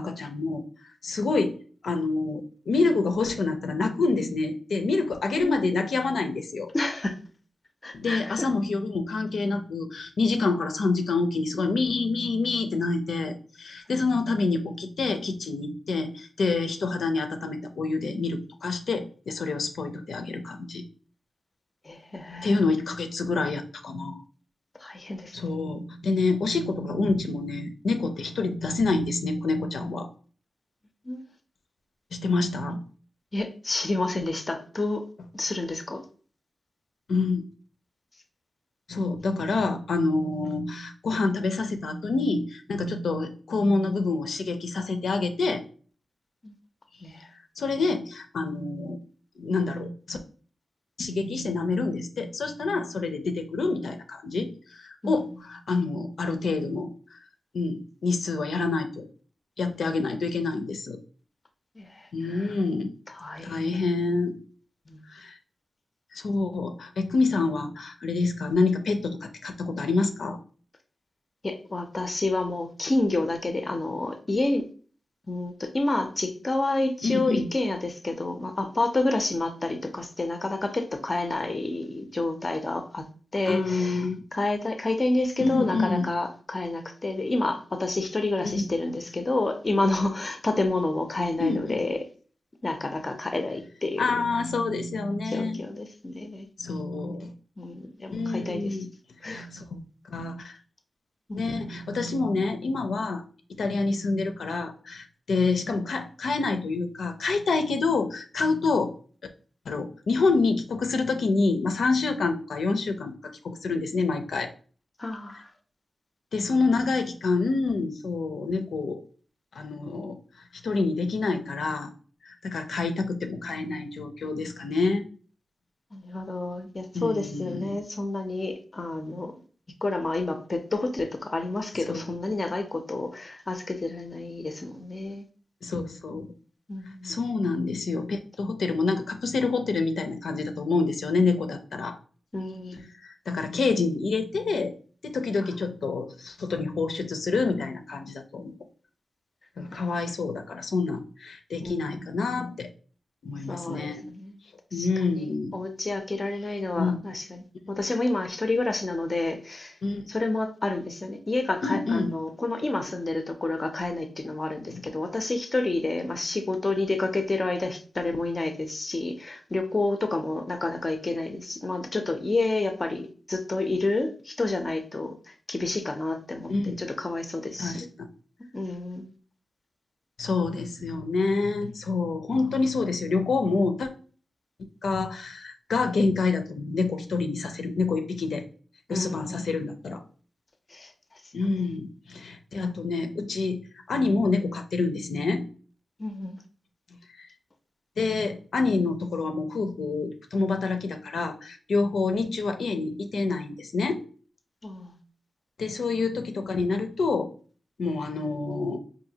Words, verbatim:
赤ちゃんもすごいあのミルクが欲しくなったら泣くんですね。でミルクあげるまで泣き止まないんですよ。で朝も夜も関係なくにじかんからさんじかんおきにすごいミーミーミーって泣いて、でその度に起きてキッチンに行って、で人肌に温めたお湯でミルク溶かして、でそれをスポイトであげる感じっていうのをいっかげつぐらいやったかな。大変ですね。そうでね、おしっことかうんちもね、猫って一人で出せないんですね、子猫ちゃんは。知ってました？え、知りませんでした。どうするんですか？うん、そうだから、あのーご飯食べさせた後になんかちょっと肛門の部分を刺激させてあげて、ね、それで、あのーなんだろう、そ刺激して舐めるんですって。そしたらそれで出てくるみたいな感じを、あのある程度の、うん、日数はやらないと、やってあげないといけないんです。うん、大変。そう。え、久美さんはあれですか、何かペットとかって飼ったことありますか？いや、私はもう金魚だけで、あの、家、うんと、今、実家は一応一軒家ですけど、まあ、アパート暮らしもあったりとかして、なかなかペット飼えない状態があって、飼いたい、飼いたいんですけど、なかなか飼えなくて、で、今、私一人暮らししてるんですけど、今の建物も買えないので、なかなか飼えないっていうああ、そうですよ状ね。況ですね。そう。うん、でう。も飼いたいです。ん、そうか。ね、私もね、今はイタリアに住んでるから、で、しかもか買えないというか、買いたいけど、買うと、だろう、日本に帰国するときに、まあ、さんしゅうかんとかよんしゅうかんとか帰国するんですね、毎回。あで、その長い期間、そう、猫を、あの、一人にできないから、だから買いたくても買えない状況ですかね。あ、なるほど。いや、うそうですよね。ん、そんなに、あの、いくらまあ今ペットホテルとかありますけど、そそんなに長いこと預けてられないですもんね。う、そうそう。うん、そうなんですよ。ペットホテルもなんかカプセルホテルみたいな感じだと思うんですよね、猫だったら。うん、だからケージに入れて、で、時々ちょっと外に放出するみたいな感じだと思う。だからかわいそうだから、そんなんできないかなって思いますそうですね。ね。う確かに、ん。お家開けられないのうはん。確かに。私も今一人暮らしなので、うん。それもあるんですよね。家がうかえ、ん。あうん。の、この今住んでるところが買えないっていうのもあるんですけど、私一人で、まあ、仕事に出かけてる間誰もいないですし、旅行とかもなかなか行けないですし、まあ、ちょっと家やっぱりずっといる人じゃないと厳しいかなって思うって、ちょっん。とかわいそうですし。確かに。うん。そうですよね。そう、本当にそうですよ。旅行もたみっかが限界だと思う。猫一人にさせる。猫一匹でう留守番させん。るんだったら。ですうよね。ん。で、あとね、うち、兄も猫飼ってるんですね。うん。で、兄のところはもう夫婦共働きだから、両方日中は家にいてないんですね。あで、そういう時とかになると、もうあの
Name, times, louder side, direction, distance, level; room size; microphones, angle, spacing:
voice 1, 0.0-1.5 1.8-6.7 7.9-20.8 22.4-24.2 25.3-30.1 32.1-32.8 37.1-37.5 38.9-45.6 47.6-49.0 49.4-50.2 51.0-57.2 57.5-59.1 59.6-61.0 62.1-62.9 63.4-64.4 65.1-65.3 66.1-70.4 77.0-77.5 83.5-84.2 85.4-86.1 88.4-88.7 91.4-91.8 94.0-95.6 96.6-97.3 98.1-98.9 99.2-99.8 100.1-100.6 101.3-103.2 103.6-108.9 109.7-114.5 116.3-119.0 119.5-120.2 120.6-121.9 122.2-125.0 126.9-127.8 131.9-132.0 135.6-136.3 137.0-142.0 143.0-144.7 145.0-148.5 149.6-152.7 153.2-154.1 154.7-155.5 156.8-157.0 159.8-160.0 161.6-162.2 164.7-164.8 176.5-176.7 177.6-178.1 180.2-183.9 184.8-188.4 188.9-190.0 191.3-193.6 193.9-195.4 198.0-204.0 205.6-207.3 207.8-208.8, left 3 dB, 85° left, 0.4 m, -27 dB
voice 2, 5.4-5.7 6.7-7.2 7.8-8.5 21.8-22.5 24.8-25.4 31.0-31.2 33.3-35.1 35.3-36.0 46.4-46.5 47.0-47.3 55.0-55.2 59.6-59.8 61.8-62.6 63.1-63.8 64.9-65.0 71.4-74.7 75.3-83.1 83.3-92.1 92.6-94.1 95.3-96.5 97.6-98.8 99.2-99.6 101.3-101.4 105.7-105.8 115.0-115.5 125.9-129.4 129.8-135.2 136.7-137.2 142.3-142.9 149.7-149.8 151.6-152.1 153.5-154.4 154.7-155.3 155.5-159.7 160.1-177.9 178.5-179.1 182.3-182.6 188.9-189.4 190.7-190.9 191.5-191.6 196.0-196.4 204.6-205.0, left 2 dB, 25° left, 0.4 m, -29 dB
4.9 x 2.5 x 2.7 m
wide cardioid pair, 180°, 0 cm